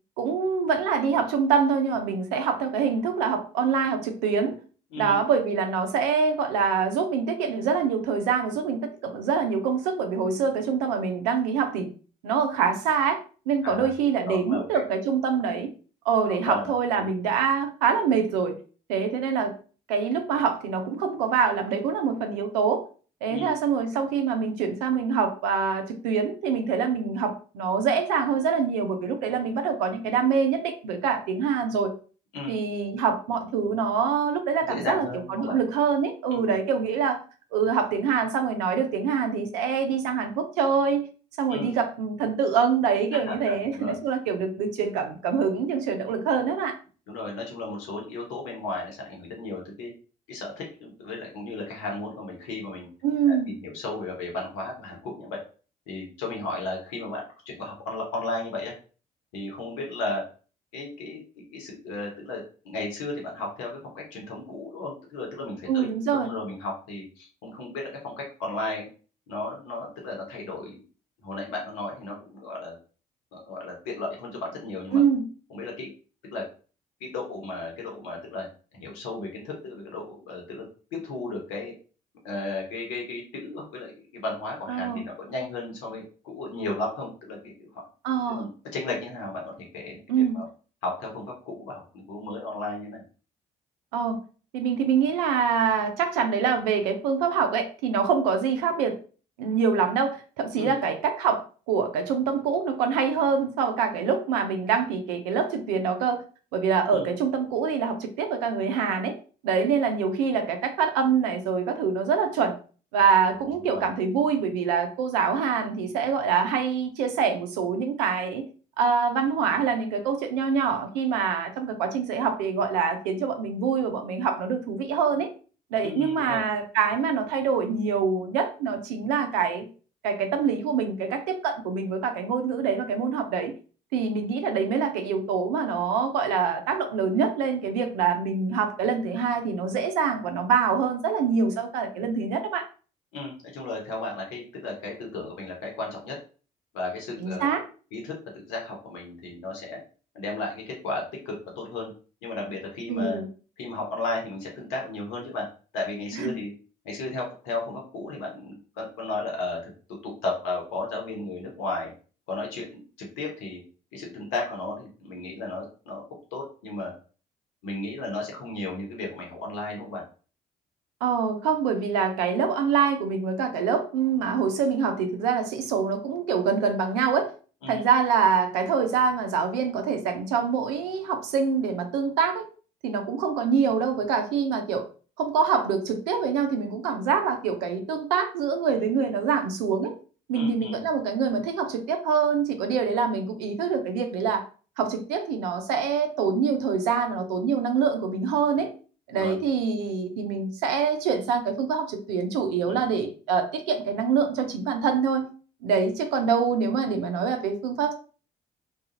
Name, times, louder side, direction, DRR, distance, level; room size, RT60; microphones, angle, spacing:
voice 1, 0.2-4.6 5.0-11.9 12.2-15.7 16.1-18.6 18.9-19.5 19.9-22.8 23.2-31.9 32.5-37.2 37.5-41.1 41.4-46.7 53.0-53.5 65.7-66.3 74.9-75.2 84.7-85.0 88.0-88.5 90.1-90.4 93.9-94.2 94.5-99.0 99.4-106.2 106.5-109.2 109.4-112.6 112.9-118.5 118.8-125.3 125.7-129.7 130.0-133.5 133.9-142.6 147.2-147.6 152.9-153.3 156.1-156.3 171.0-177.3 177.7-182.4 182.8-184.8 185.2-189.9 190.3-194.4 194.8-198.7 199.1-205.3 205.6-207.9, right 6 dB, 80° right, 6 dB, 0.5 m, -25 dB
voice 2, 14.3-14.8 16.2-16.7 17.0-17.1 23.3-23.5 32.3-32.6 34.6-35.5 36.3-36.5 41.5-41.7 43.1-44.0 47.1-49.9 50.3-52.9 53.3-55.4 55.9-58.7 59.3-60.2 60.7-61.2 61.5-68.9 69.3-70.7 71.2-72.8 73.3-75.0 75.5-75.9 76.3-76.4 77.0-78.5 78.7-80.7 80.9-81.7 82.2-87.8 88.3-90.0 90.3-90.4 90.8-93.0 100.5-100.8 106.9-107.1 113.6-113.8 125.8-126.4 143.1-146.1 146.7-147.5 147.9-148.2 148.5-149.8 150.1-151.9 152.2-153.2 153.6-155.5 155.7-156.5 156.8-159.7 160.0-161.9 162.3-163.6 163.9-166.0 166.3-166.9 167.6-170.0 177.6-177.8 190.3-190.8 199.2-199.3 202.6-202.8, left 2 dB, 75° left, -1 dB, 0.9 m, -34 dB
2.4 x 2.3 x 2.7 m, 0.37 s
hypercardioid pair, 45°, 21 cm